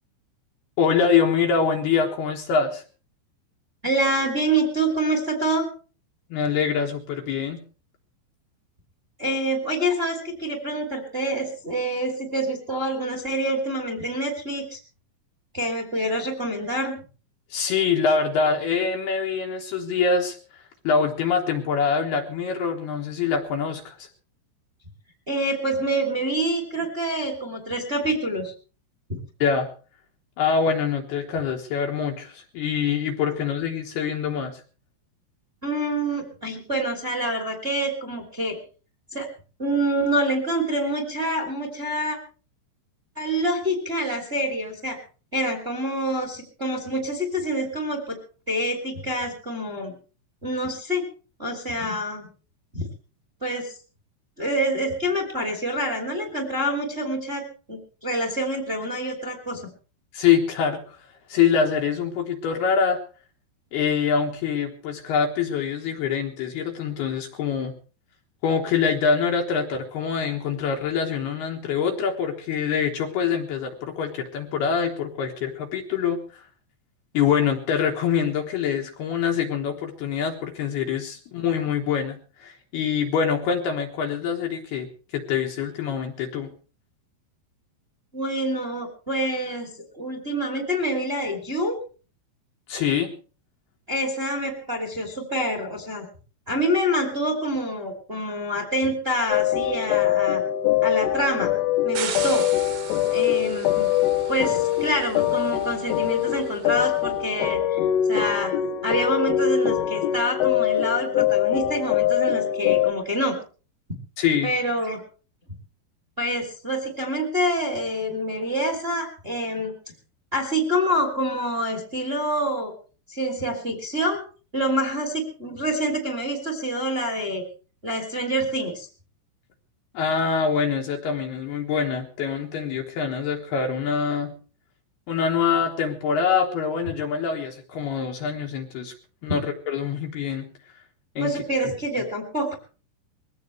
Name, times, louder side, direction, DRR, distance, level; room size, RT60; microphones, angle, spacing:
voice 1, 0.8-2.8 6.3-7.6 17.5-24.1 29.4-29.7 30.4-34.6 60.1-61.0 61.3-63.0 63.7-67.7 68.4-76.5 77.1-84.9 85.1-86.5 92.7-93.1 114.2-114.5 129.9-134.3 135.1-138.9 139.2-140.5 141.2-141.3 141.6-142.0, left 6 dB, 65° left, 2 dB, 3.0 m, -24 dB
voice 2, 3.8-5.7 9.2-14.8 15.5-16.9 25.3-28.5 35.6-38.6 39.1-39.3 39.6-42.2 43.2-45.0 45.3-48.2 48.5-49.9 50.4-51.0 51.4-52.3 52.7-52.9 53.4-53.7 54.4-59.7 88.1-91.8 93.9-96.1 96.5-100.4 100.8-101.5 101.8-102.4 103.1-103.9 104.3-107.8 108.1-108.5 108.8-113.4 114.4-115.0 116.2-119.7 120.3-122.7 123.1-124.2 124.5-127.4 127.8-128.9 141.2-142.5, right 1 dB, 15° right, 5 dB, 2.3 m, -26 dB
sound 1, 99.3-112.9, left 12 dB, 85° left, 4.0 m, -23 dB
sound 2, 102.0-107.1, right 9 dB, 75° right, 3.9 m, -38 dB
22.0 x 16.5 x 3.3 m, 0.37 s
omnidirectional pair, 5.6 m